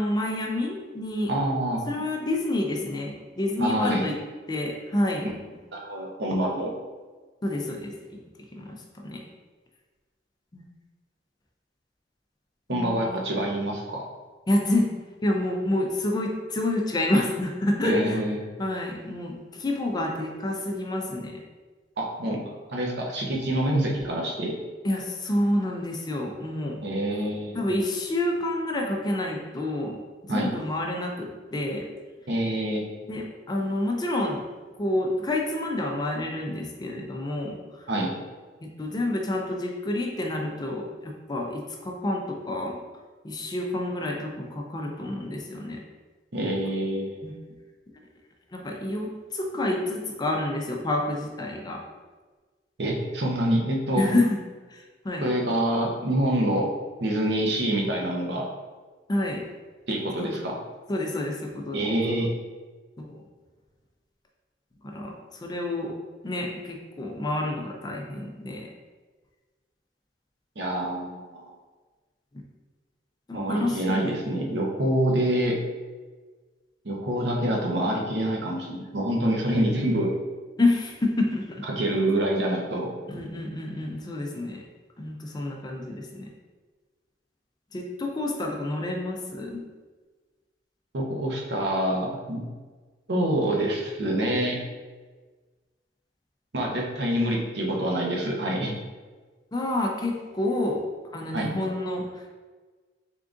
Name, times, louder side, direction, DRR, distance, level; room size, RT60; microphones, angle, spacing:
voice 1, 0.0-1.3 1.9-4.1 4.5-5.3 7.4-7.9 8.5-8.8 9.0-9.2 10.5-10.6 12.7-13.1 14.5-14.9 15.2-18.2 18.6-21.4 24.8-26.8 27.5-30.0 30.2-31.9 33.1-34.4 34.8-37.9 38.6-42.8 43.2-45.8 47.2-47.3 48.5-51.8 54.0-54.4 54.7-55.3 59.1-59.4 60.2-60.4 60.9-61.9 63.0-63.2 64.8-65.9 66.2-68.7 73.3-74.1 80.6-81.4 83.1-84.6 85.0-86.3 87.7-89.6 99.5-100.8 101.1-102.3, left 1 dB, 25° left, 1 dB, 0.4 m, -28 dB
voice 2, 1.3-1.8 3.6-4.1 5.7-6.7 12.7-14.0 17.8-18.4 22.0-22.4 22.7-24.6 26.8-27.6 30.3-30.5 32.3-32.8 37.9-38.1 46.3-47.4 52.8-54.1 55.2-56.7 57.0-58.5 59.9-60.6 61.7-62.3 70.6-71.5 73.3-75.6 76.8-80.1 81.7-82.9 90.9-92.4 93.1-94.6 96.5-98.8 101.3-101.5, right 1 dB, 70° right, -1 dB, 0.7 m, -26 dB
3.6 x 3.6 x 2.5 m, 1.4 s
head